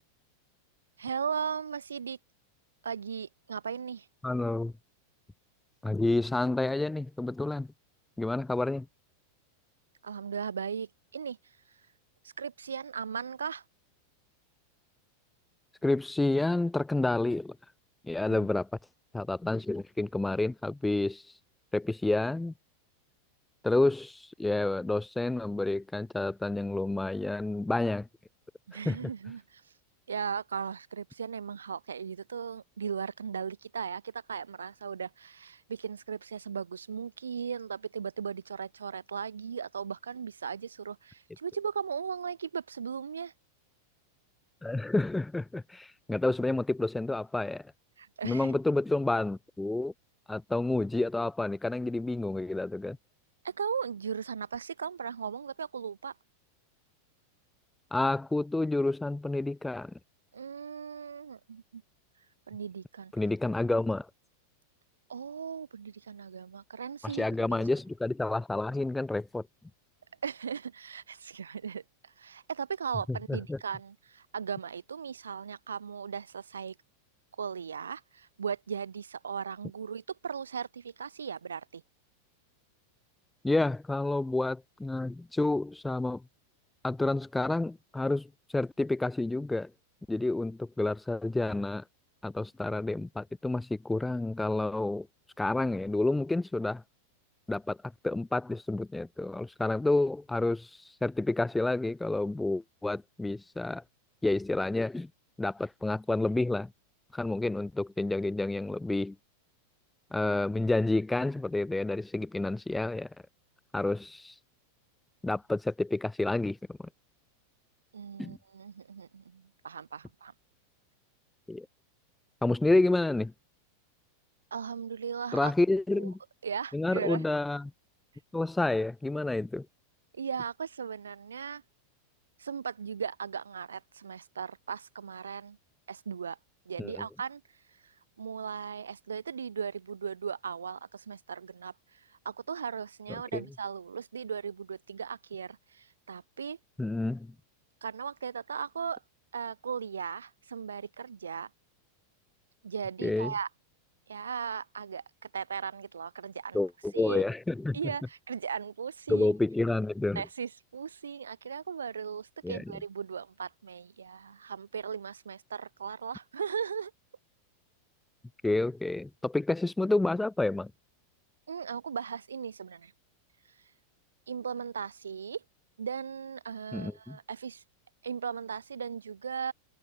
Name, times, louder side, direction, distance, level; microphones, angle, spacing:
voice 1, 1.0-2.2 2.8-4.1 10.0-11.4 12.4-13.6 18.2-18.5 28.7-29.6 30.1-43.3 48.0-48.6 53.4-56.1 60.3-61.8 62.5-63.1 65.1-67.7 70.2-76.7 77.4-81.8 117.9-120.3 124.5-125.5 125.9-126.1 126.4-127.2 130.1-131.6 132.4-135.6 135.9-136.4 136.7-137.4 137.8-146.6 147.8-149.0 149.3-151.5 152.6-153.5 154.1-156.6 156.9-157.2 157.7-159.3 160.1-166.9 171.5-172.9 174.3-175.4 175.8-177.6 178.0-179.5, right 6 dB, 70° right, 0.8 m, -37 dB
voice 2, 4.2-4.7 5.8-7.7 8.2-8.9 15.8-17.6 18.1-18.7 19.1-21.2 21.7-22.5 23.6-28.1 28.9-29.0 44.6-47.6 48.2-49.9 50.3-53.0 57.9-59.9 63.2-64.1 67.0-69.4 73.3-73.6 83.4-86.2 86.8-89.7 90.1-91.8 92.2-95.1 95.4-96.8 97.5-97.8 98.0-100.7 101.0-103.8 104.2-105.1 105.4-106.7 107.1-109.2 110.1-113.1 113.7-114.3 115.2-116.8 118.2-118.4 121.5-121.7 122.4-123.3 125.3-126.2 126.7-127.6 128.3-129.7 136.8-137.0 143.3-143.4 146.8-147.3 153.0-153.3 156.5-157.8 159.1-160.2 162.4-162.6 168.4-170.7 176.7-177.2, left 2 dB, 5° left, 0.5 m, -29 dB
figure-of-eight pair, 90°, 0 cm